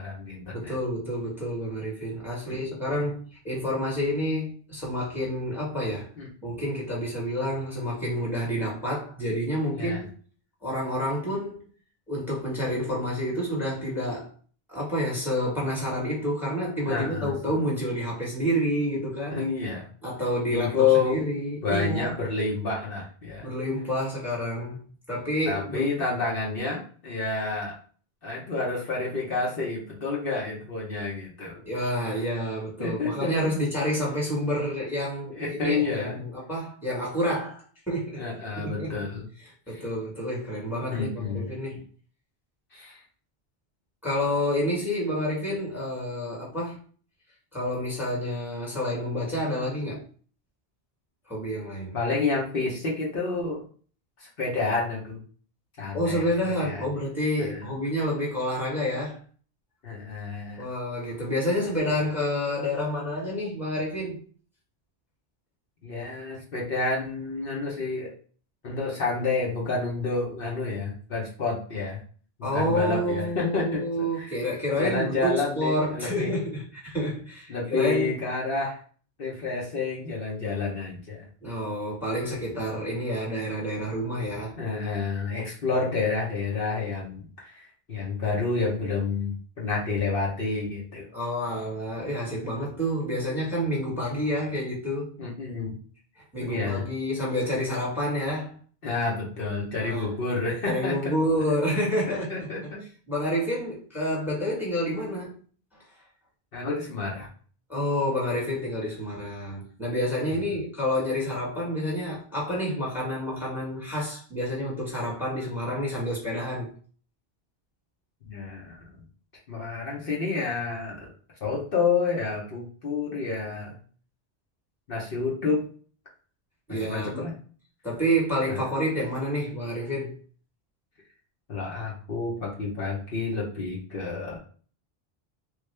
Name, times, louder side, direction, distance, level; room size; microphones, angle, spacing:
voice 1, 0.0-0.7 2.5-2.6 3.0-3.1 6.2-6.3 9.7-10.0 16.9-17.5 19.3-19.9 20.5-21.2 21.6-23.5 25.5-27.7 28.2-31.6 32.8-33.5 35.3-36.2 38.1-39.3 39.7-39.8 40.9-41.4 42.7-43.0 51.9-53.6 54.2-55.2 55.8-56.8 57.4-57.7 59.8-60.7 65.8-68.1 68.6-72.0 72.4-74.3 74.8-76.3 77.5-78.8 79.2-81.2 84.6-91.1 95.2-95.8 96.4-96.9 98.8-101.1 102.1-102.8 106.5-107.3 110.3-110.4 118.3-118.9 119.5-121.1 121.4-123.8 124.9-125.6 126.7-127.3 128.5-128.6 131.5-134.4, left 4 dB, 60° left, 1.0 m, -29 dB
voice 2, 0.5-6.1 6.4-10.1 10.6-11.6 12.1-14.3 14.7-19.4 20.0-22.1 23.4-25.9 31.6-38.2 38.6-39.0 39.7-41.8 44.0-46.8 47.5-50.0 51.3-51.9 55.9-59.2 60.6-64.2 72.4-78.1 81.4-84.6 91.1-95.1 96.2-98.6 99.8-100.2 100.6-102.5 103.1-105.3 107.7-116.7 126.7-127.3 127.8-130.1, equal, ahead, 1.2 m, -29 dB
3.2 x 2.4 x 3.2 m
omnidirectional pair, 1.1 m